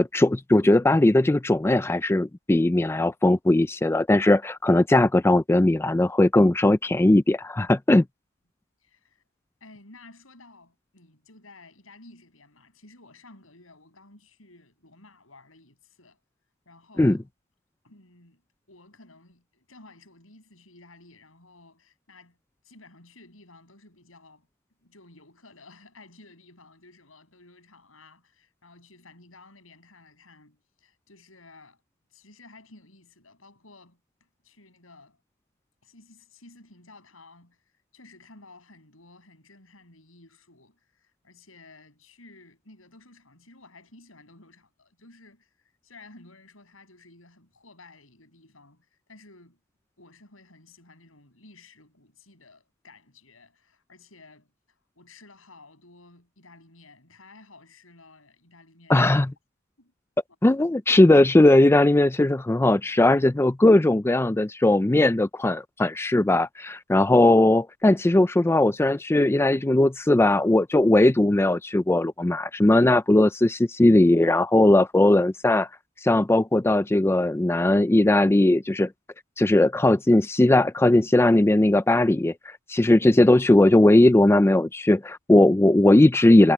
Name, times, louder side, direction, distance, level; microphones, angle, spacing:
voice 1, 0.0-8.0 17.0-17.2 58.9-59.3 60.4-75.7 76.0-78.9 79.4-82.3 82.7-86.5, left 1 dB, 10° left, 0.4 m, -19 dB
voice 2, 8.8-9.2 9.6-16.2 16.6-17.2 17.8-18.4 18.7-22.4 22.6-24.5 24.8-31.8 32.1-35.2 35.8-49.6 50.0-59.1 59.8-59.9, left 2 dB, 85° left, 8.0 m, -53 dB
head